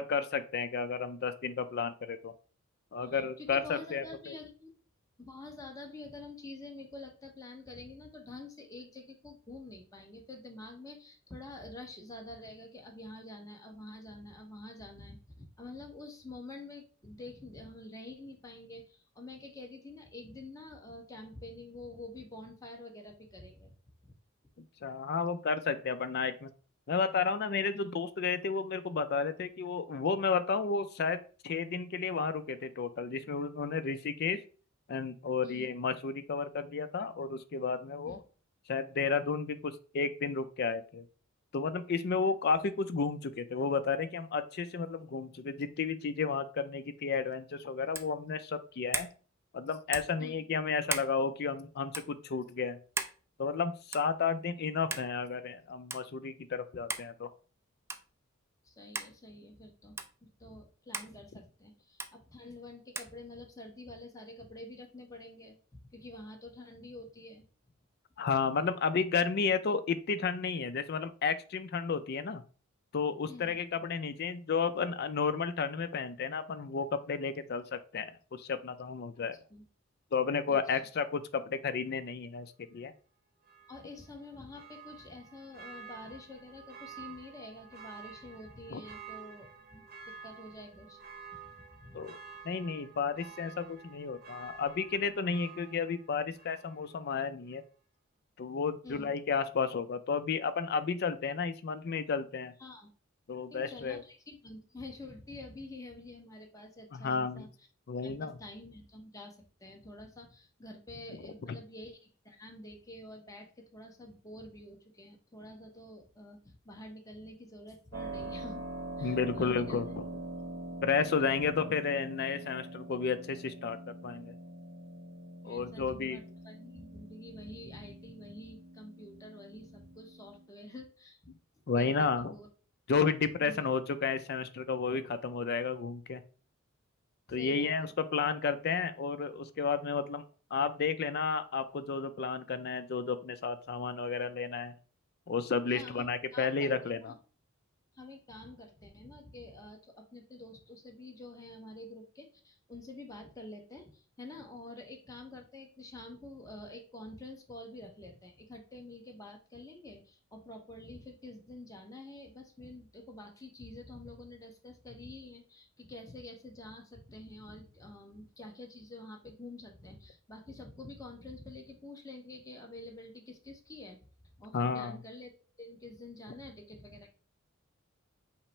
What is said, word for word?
कर सकते हैं क्या अगर हम दस दिन का प्लान करें तो? अगर क्योंकि कर बहुत सकते हैं ज्यादा तो भी फिर। अगर बहुत ज्यादा भी अगर हम चीजें मेरे को लगता है प्लान करेंगे ना, तो ढंग से एक जगह को घूम नहीं पाएंगे, फिर दिमाग में थोड़ा रश ज्यादा रहेगा कि अब यहाँ जाना है, अब वहां जाना है, अब वहां जाना है। अब मतलब उस मोमेंट में देख हम रह ही नहीं पाएंगे। और मैं क्या कह रही थी ना, एक दिन ना कैंपेनिंग वो वो भी बॉन्ड फायर वगैरह भी करेंगे। अच्छा हाँ वो कर सकते हैं अपन नाइट में। मैं बता रहा हूँ ना, मेरे जो दोस्त गए थे वो मेरे को बता रहे थे कि वो वो मैं बताऊँ, वो शायद छह दिन के लिए वहां रुके थे टोटल, जिसमें उन्होंने ऋषिकेश एंड और हम्म। ये मसूरी कवर कर लिया था, और उसके बाद में वो हम्म। शायद देहरादून भी कुछ एक दिन रुक के आए थे। तो मतलब इसमें वो काफी कुछ घूम चुके थे। वो बता रहे कि हम अच्छे से मतलब घूम चुके, जितनी भी चीजें वहां करने की थी एडवेंचर्स वगैरह वो हमने सब किया है। मतलब ऐसा नहीं है हम्म। कि हमें ऐसा लगा हो कि हम हमसे कुछ छूट गया है। तो मतलब सात आठ दिन इनफ है अगर हम मसूरी की तरफ जाते हैं तो। सही है सही है, फिर तो तो प्लान कर सकते हैं। अब ठंड वंड के कपड़े मतलब सर्दी वाले सारे कपड़े भी रखने पड़ेंगे, क्योंकि वहां तो ठंडी होती है। हाँ मतलब अभी गर्मी है तो इतनी ठंड नहीं है, जैसे मतलब एक्सट्रीम ठंड होती है ना, तो उस तरह हम्म। के कपड़े नहीं चाहिए। जो अपन नॉर्मल ठंड में पहनते हैं ना, अपन वो कपड़े लेके चल सकते हैं, उससे अपना काम हो जाएगा। अच्छा। तो अपने को अच्छा। एक्स्ट्रा कुछ कपड़े खरीदने नहीं है इसके लिए। और इस समय वहां पे कुछ ऐसा अ, बारिश वगैरह का कुछ सीन नहीं रहेगा कि बारिशें होती हैं तो दिक्कत हो जाए कुछ? तो नहीं नहीं, बारिश से ऐसा कुछ नहीं होता अभी के लिए तो नहीं है, क्योंकि अभी बारिश का ऐसा मौसम आया नहीं है। तो वो हम्म। जुलाई के आसपास होगा, तो अभी अपन अभी चलते हैं ना, इस मंथ में ही चलते हैं हाँ। तो नहीं, बेस्ट चलना रहे। तो इसी मंथ में, छुट्टी अभी ही है, अभी हमारे पास है अच्छा हाँ खासा वही हमारे ना। पास टाइम है, तो हम जा सकते हैं थोड़ा सा घर पे। ए, मतलब यही एग्जाम दे के और बैठ के थोड़ा सा बोर भी हो चुके हैं, थोड़ा सा तो अ, बाहर निकलने की जरूरत पड़ रही है। बिल्कुल बाहर बिल्कुल। निकलते हैं। फ्रेश हो जाएंगे तो फिर नए सेमेस्टर को भी अच्छे से स्टार्ट कर पाएंगे। फिर और जो सच में भी मतलब वही जिंदगी, वही आईटी, वही कंप्यूटर, वही सब कुछ सॉफ्टवेयर। वही ना, एकदम बोर। जो भी डिप्रेशन हो चुका है इस सेमेस्टर का वो भी खत्म हो जाएगा घूम के। तो सही यही है, बात है। उसका प्लान करते हैं, और उसके बाद में मतलब आप देख लेना, आपको जो जो प्लान करना है, जो जो अपने साथ सामान वगैरह लेना है, वो सब हाँ, लिस्ट हम बना एक के काम पहले ही रख करते हैं ना, लेना। हम एक काम करते हैं ना कि अ, तो अपने अपने दोस्तों से भी जो है हमारे ग्रुप के, उनसे भी बात कर लेते हैं, है ना। और एक काम करते हैं, एक शाम को अ, एक कॉन्फ्रेंस कॉल भी रख लेते हैं, इकट्ठे मिलके बात कर लेंगे। और प्रॉपरली फिर किस दिन जाना है, बस मैं देखो बाकी चीज़ें तो हम लोगों ने डिस्कस करी ही है कि कैसे कैसे जा सकते हैं और क्या क्या चीज़ें वहाँ पे घूम सकते हैं। बाकी सबको भी कॉन्फ्रेंस पे लेके पूछ लेंगे कि अवेलेबिलिटी किस किस की है, और फिर प्लान हाँ कर लेते हैं किस दिन जाना है, टिकट वगैरह।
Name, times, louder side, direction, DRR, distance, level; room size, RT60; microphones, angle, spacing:
voice 1, 0.0-2.3 2.9-4.3 24.8-26.5 26.9-34.4 34.9-38.2 38.7-41.0 41.5-49.1 49.5-52.8 53.4-57.3 68.2-72.4 72.9-79.4 80.1-82.9 88.7-88.8 91.9-92.2 92.4-97.6 98.4-102.5 103.3-104.0 106.9-107.5 107.9-108.3 111.2-111.3 119.0-120.0 120.8-123.8 124.0-124.3 125.4-126.2 131.7-132.3 132.9-136.2 137.3-140.2 140.5-144.7 145.3-147.1 174.5-175.0, left 5 dB, 50° left, 11 dB, 0.4 m, -32 dB
voice 2, 2.9-4.7 5.2-23.7 24.0-24.1 27.7-27.9 35.4-35.7 38.1-38.2 50.2-50.5 58.6-67.5 73.3-73.6 79.5-79.6 80.5-80.8 83.7-91.0 91.4-92.0 98.8-99.1 102.6-102.9 103.5-107.5 108.0-118.6 118.9-119.8 125.4-131.2 131.7-132.5 133.4-133.7 137.3-137.9 145.7-146.1 146.3-147.1 147.9-174.1 174.4-177.2, left 2 dB, 15° left, 1 dB, 0.8 m, -48 dB
sound 1, 47.9-48.2 48.9-49.2 49.9-50.2 50.9-51.1 51.9-52.1 53.0-53.2 53.9-54.1 54.9-55.1 55.9-56.0 56.9-57.1 57.9-58.1 58.9-59.1 60.0-60.1 60.9-61.1 62.0-62.1 63.0-63.1, right 4 dB, 10° right, 0.3 m, -36 dB
Church bell, 83.4-97.1 97.5-97.6, right 6 dB, 50° right, 0.8 m, -51 dB
Keyboard (musical), 117.9-130.4, right 1 dB, 75° right, 0.9 m, -44 dB
5.6 x 2.0 x 4.3 m, 0.38 s
head